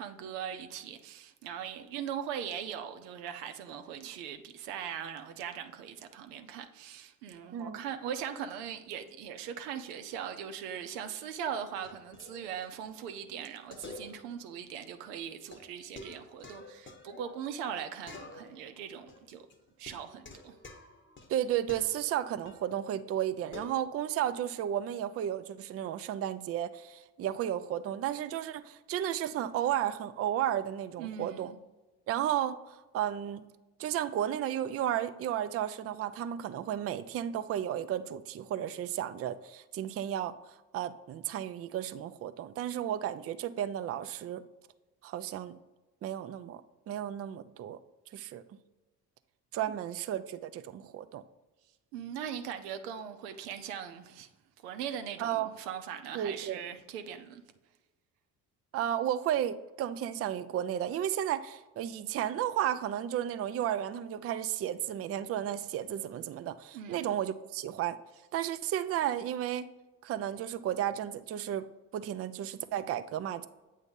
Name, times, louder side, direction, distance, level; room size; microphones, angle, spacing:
voice 1, 0.0-19.5 19.8-20.6 31.0-31.6 51.9-54.3 54.6-57.4 66.7-67.0, right 8 dB, 85° right, 0.6 m, -40 dB
voice 2, 7.5-7.8 21.3-31.5 32.1-33.4 33.8-40.3 40.7-44.5 45.0-45.6 46.0-46.6 46.9-47.8 48.1-48.4 49.5-51.2 55.2-55.5 56.1-56.6 58.7-68.0 68.3-69.7 70.0-73.5, right 11 dB, 35° right, 0.4 m, -33 dB
sound 1, 11.8-12.9 13.2-13.3 13.7-14.5 14.8-14.9 15.5-17.7 18.1-18.8 19.1-22.8 23.5-23.8, left 3 dB, 25° left, 0.9 m, -49 dB
8.0 x 2.8 x 5.2 m
hypercardioid pair, 50°, 46 cm